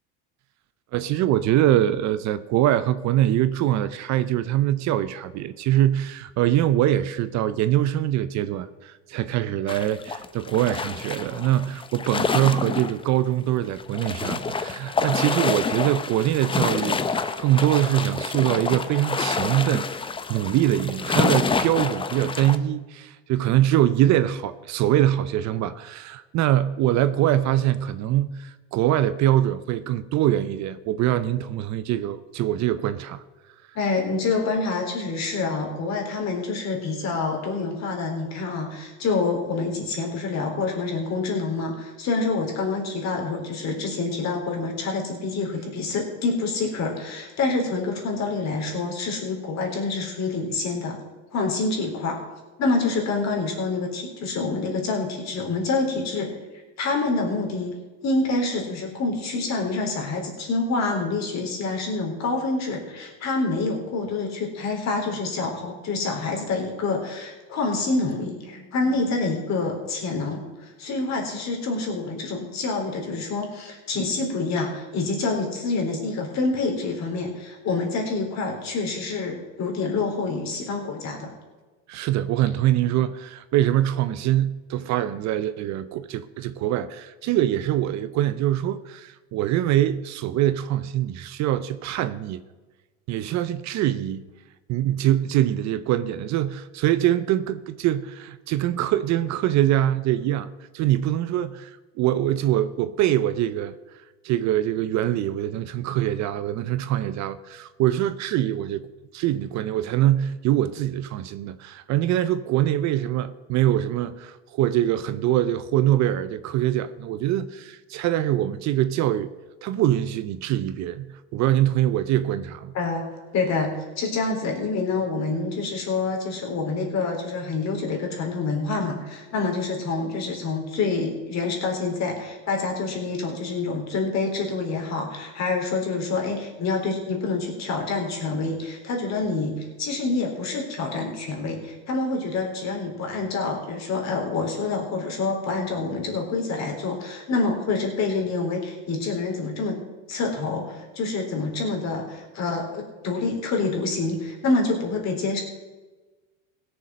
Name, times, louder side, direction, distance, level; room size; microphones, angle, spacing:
voice 1, 0.9-33.2 81.9-92.4 93.1-94.2 94.7-103.7 104.2-108.9 109.1-119.3 119.6-122.7, right 13 dB, 45° right, 0.6 m, -23 dB
sound 1, 9.7-13.0 13.3-13.4 13.7-22.6, left 4 dB, 15° left, 0.6 m, -27 dB
voice 2, 33.7-51.0 51.3-52.2 52.6-56.3 56.8-57.7 58.0-81.3 122.7-149.8 150.1-155.4, left 3 dB, 45° left, 3.8 m, -27 dB
17.0 x 7.0 x 6.2 m
supercardioid pair, 105°, 38 cm